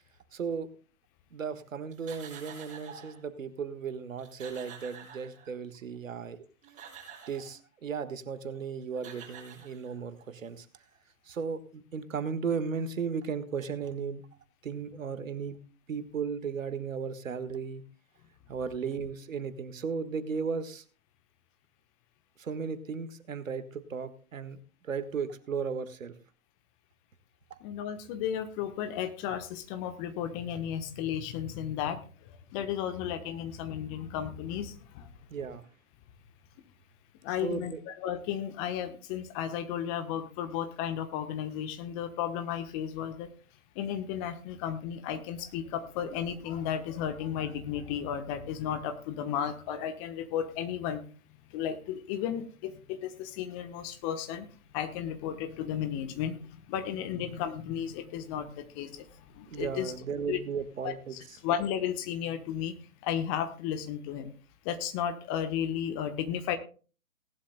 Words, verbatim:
So the coming to the Indian influences, the people will not say like that. Just they will see, yeah, this, yeah, this much only you are getting in no more questions. So in coming to M N C, we can question anything or any people regarding our salary, our leaves, anything. So they gave us so many things and right to talk and right to explore ourselves. And also they have proper H R system of reporting any escalations in that. That is also lacking in some Indian companies. Yeah. I So remember they, working. I have since, as I told you, I've worked for both kind of organization. The problem I faced was that in international company, I can speak up for anything that is hurting my dignity or that is not up to the mark, or I can report anyone to like to even if it is the senior most person, I can report it to the management. But in Indian companies, it is not the case. If it yeah, is there will be a politics. one level senior to me, I have to listen to him. That's not a really uh, dignified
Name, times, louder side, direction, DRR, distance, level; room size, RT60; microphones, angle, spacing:
voice 1, 0.3-0.7 1.3-6.4 7.3-10.7 11.3-14.2 14.6-15.6 15.9-17.8 18.5-20.8 22.4-24.6 24.8-26.1 35.3-35.6 37.3-37.8 59.5-61.4, right 6 dB, 65° right, 11 dB, 1.6 m, -35 dB
sound 1, 1.9-3.2 3.9-4.0 4.2-5.7 6.4-7.6 8.6-8.7 8.9-10.2, right 6 dB, 15° right, 7.6 m, -48 dB
voice 2, 27.6-32.0 32.5-35.1 37.2-43.3 43.7-51.0 51.5-54.5 54.7-59.1 59.3-59.9 60.3-60.4 60.8-62.7 63.0-64.3 64.6-66.6, left 9 dB, 25° left, 9 dB, 1.0 m, -34 dB
18.5 x 11.5 x 2.2 m, 0.36 s
figure-of-eight pair, 125°, 42 cm